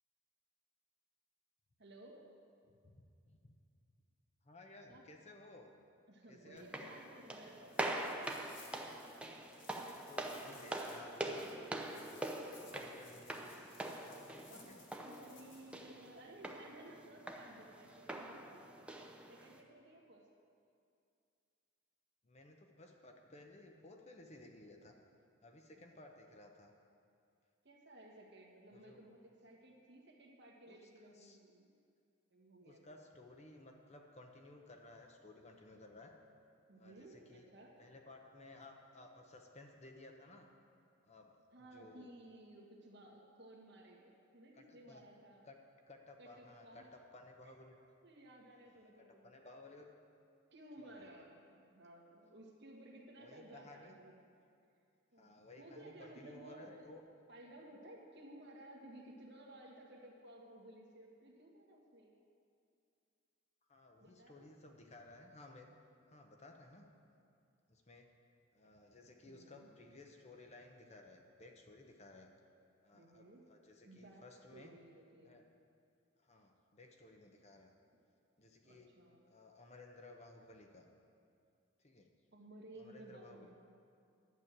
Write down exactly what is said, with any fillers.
Hello. हाँ यार, क्या? कैसे हो? कैसे याद बढ़िया। किया? मैं तो अभी जस्ट बाहर गया था थोड़े टाइम पहले। हाँ, तुम्ही अरे मैं है ना पोस्ट पढ़ रही थी तभी तुम्हारा कॉल आ गया। मैंने कैसे देख लिया पोस्ट? मैंने तो फर्स्ट पार्ट पहले बहुत पहले से देख लिया था। अभी सेकंड पार्ट देख रहा था। कैसा है सेकंड? मतलब वो मैं जो तो बहुत एक्साइटेड थी सेकंड पार्ट के लिए उसका लेकिन स- टाइम हो गया उसका फिर। स्टोरी मतलब कंटिन्यू कर रहा है, स्टोरी कंटिन्यू कर रहा है। अ, हम्म। जैसे कि अच्छा। पहले पार्ट में आप सस्पेंस दे दिया था ना। अ, हाँ जो कि कुछ मा, कौन मारेगा है ना, किसने कटप्पा मारा था? कट कटप्पा हाँ, कटप्पा। कटप्पा ने बाहुबली। याद आ रहा है हाँ, थोड़ा थोड़ा। कटप्पा ने बाहुबली को क्यों क्यों मारा? मारा? हाँ, उसके ऊपर कितना वही दबा था कहानी। आदमी। हाँ, वही होता है कहानी क्या कंटिन्यू मतलब? हो रहा है तो। फाइंड आउट होता है क्यों मारा? क्योंकि कितना लॉयल था कटप्पा बाहुबली से, और फिर क्यों मारा उसने? हाँ, वही बता रहे स्टोरी हैं? सब दिखा रहा है। हाँ मैं हाँ बता रहे हैं ना उसमें। अ, जैसे कि उसका हम्म। प्रीवियस स्टोरी लाइन दिखा रहा है, बैक स्टोरी दिखा रहा है। अ, अब अ, जैसे हम्म। कि बैक फर्स्ट में स्टोरी अ, मतलब? हाँ, बैक स्टोरी में दिखा रहा है। जैसे कि अच्छा। अ, अमरेंद्र बाहुबली का। ठीक है। अमरेंद्र अमरेंद्र बाहुबली। नाम?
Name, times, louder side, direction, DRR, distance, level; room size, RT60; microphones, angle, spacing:
voice 1, 1.8-2.2 4.9-5.0 5.5-5.6 6.1-7.8 14.5-20.2 26.0-26.1 27.6-31.8 32.3-32.8 36.7-37.7 41.5-45.4 46.2-46.9 47.4-47.5 48.0-49.3 50.5-54.3 55.1-56.8 57.3-62.2 64.0-64.5 68.8-69.7 72.9-73.5 73.8-74.2 74.5-75.4 78.6-79.3 82.3-83.5, right 1 dB, 55° right, -1 dB, 1.7 m, -57 dB
voice 2, 2.7-3.5 4.4-5.7 6.3-7.0 9.5-11.5 11.9-13.7 14.1-14.8 22.2-25.0 25.4-26.7 28.7-29.0 30.7-30.8 31.0-31.4 32.6-36.2 36.8-37.5 37.8-40.5 41.0-41.3 41.6-42.1 44.5-45.0 45.4-45.6 45.9-47.8 48.7-49.9 50.8-51.1 53.2-54.0 55.2-57.0 63.7-65.7 66.1-66.9 67.7-68.1 68.5-72.3 72.8-74.7 75.2-75.5 76.2-77.7 78.4-78.9 79.3-80.9 81.8-82.1 82.8-83.5, left 2 dB, 30° left, 3 dB, 0.9 m, -57 dB
sound 1, 6.6-19.6, right 1 dB, 5° right, 0.6 m, -44 dB
sound 2, 7.6-15.8, left 4 dB, 60° left, 1.7 m, -61 dB
11.5 x 6.4 x 8.9 m, 2.4 s
head